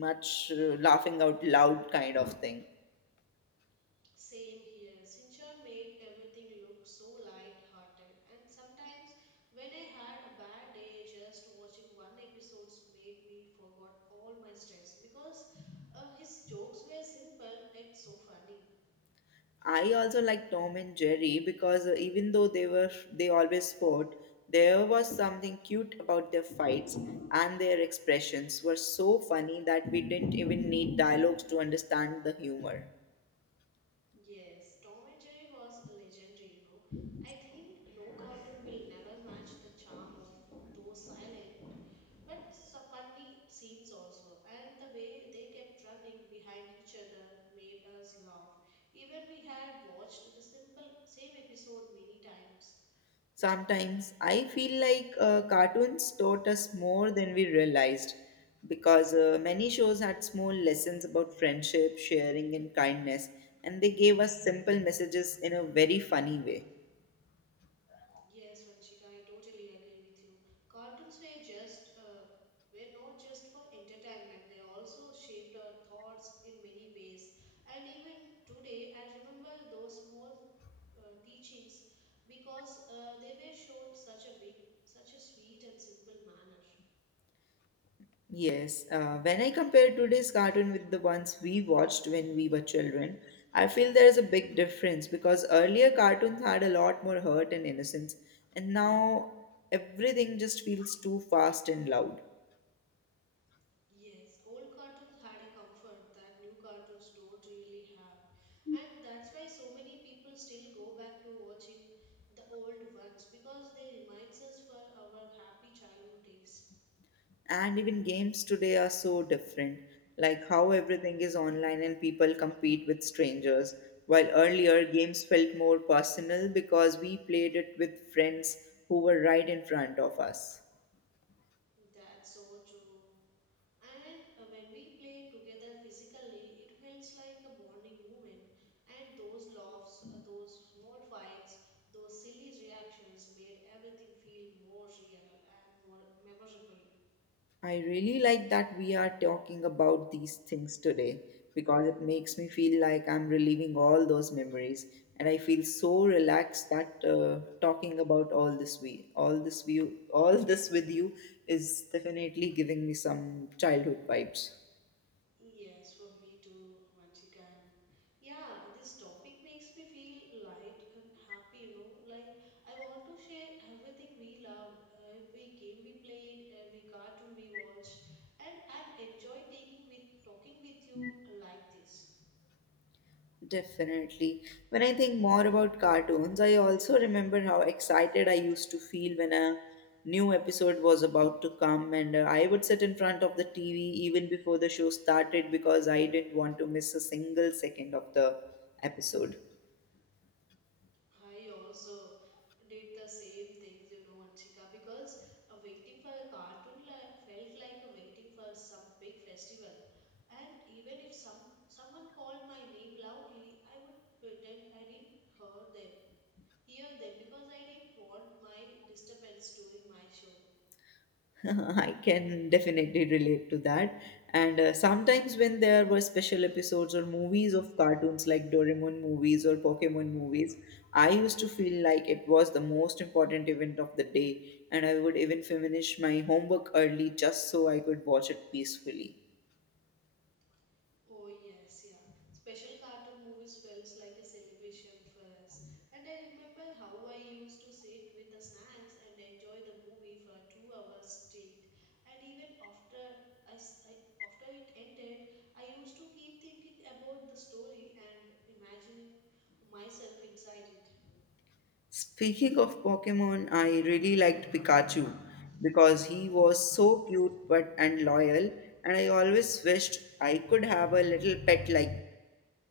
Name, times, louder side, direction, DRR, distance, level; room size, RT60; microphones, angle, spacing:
voice 1, 0.0-2.6 19.6-24.1 24.5-32.9 36.9-37.2 53.4-58.1 58.6-63.3 63.6-66.6 88.3-93.2 93.5-98.1 98.6-99.3 99.7-102.2 108.7-108.8 117.5-119.8 120.2-123.7 124.1-128.5 128.9-130.5 147.6-151.2 151.6-154.8 155.2-164.5 181.0-181.1 183.5-189.6 190.0-198.3 198.8-199.3 221.4-230.5 230.9-234.4 234.7-239.1 261.9-268.5 268.8-272.0, left 5 dB, 50° left, 15 dB, 0.4 m, -28 dB
voice 2, 4.1-18.7 34.1-52.8 68.2-72.3 72.7-80.4 80.9-84.5 84.9-86.7 103.9-116.6 131.8-133.1 133.8-146.9 165.4-182.1 201.1-213.9 214.2-216.0 216.7-220.5 241.0-253.2 253.4-261.0 265.6-265.7, right 2 dB, 55° right, -2 dB, 4.6 m, -53 dB
sound 1, 37.5-42.7, left 1 dB, 30° left, 2.3 m, -56 dB
29.5 x 11.0 x 2.3 m, 1.2 s
head